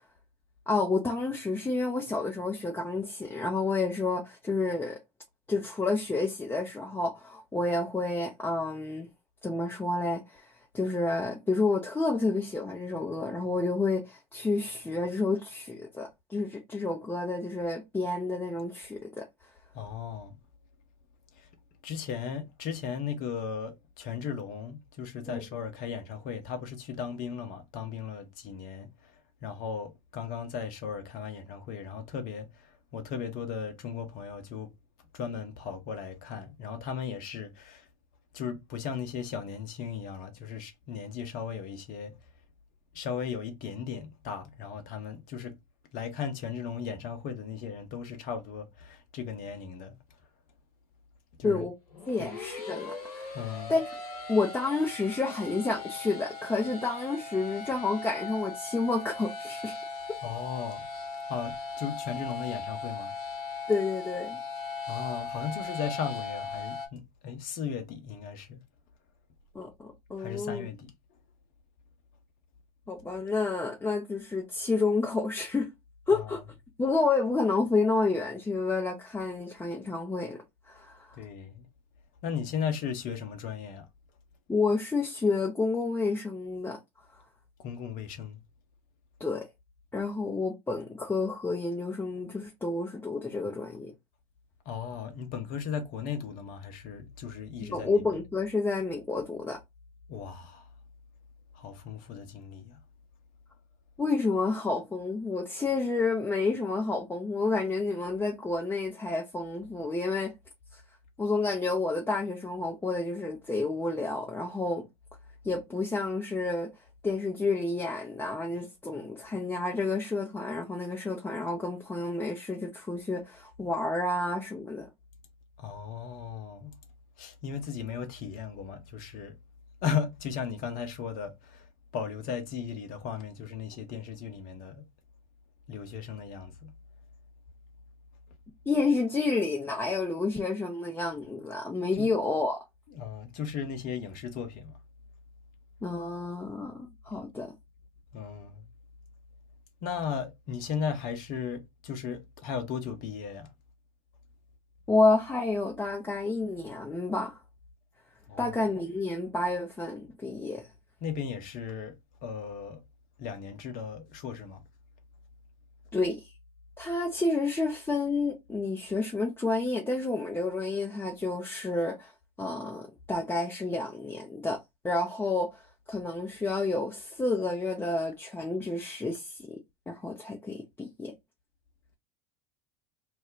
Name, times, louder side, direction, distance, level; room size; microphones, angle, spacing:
voice 1, 0.7-5.0 5.5-9.1 9.4-19.3 25.3-25.4 51.4-51.7 52.1-53.3 53.7-53.8 54.3-59.8 63.7-64.4 69.5-70.7 72.9-75.7 76.1-76.4 76.8-81.0 84.5-86.8 89.2-89.5 89.9-93.9 97.6-99.6 104.0-110.3 110.7-110.8 111.2-114.8 115.4-116.7 117.0-124.9 138.7-142.6 145.8-147.5 154.9-157.4 158.4-160.7 165.9-166.3 166.8-172.1 172.4-175.6 175.9-179.4 179.9-181.1, left 3 dB, 10° left, 0.6 m, -30 dB
voice 2, 19.7-20.4 21.4-21.5 21.8-34.7 35.1-37.9 38.3-42.1 42.9-45.5 45.9-50.0 51.4-51.7 52.2-52.3 53.3-53.8 60.2-60.9 61.3-63.1 64.9-68.6 70.2-70.9 76.1-76.6 81.1-81.7 82.2-83.9 87.6-88.4 94.7-98.2 100.1-100.7 101.5-102.8 125.6-126.8 127.2-129.3 129.8-131.7 131.9-134.8 135.7-136.7 141.9-142.1 142.9-144.7 148.1-148.7 149.8-153.5 158.3-158.5 161.0-162.0 162.2-162.8 163.2-164.6, left 7 dB, 50° left, 0.8 m, -36 dB
sound 1, 51.9-66.9, left 4 dB, 80° left, 0.8 m, -39 dB
2.4 x 2.1 x 3.6 m
figure-of-eight pair, 75°, 19 cm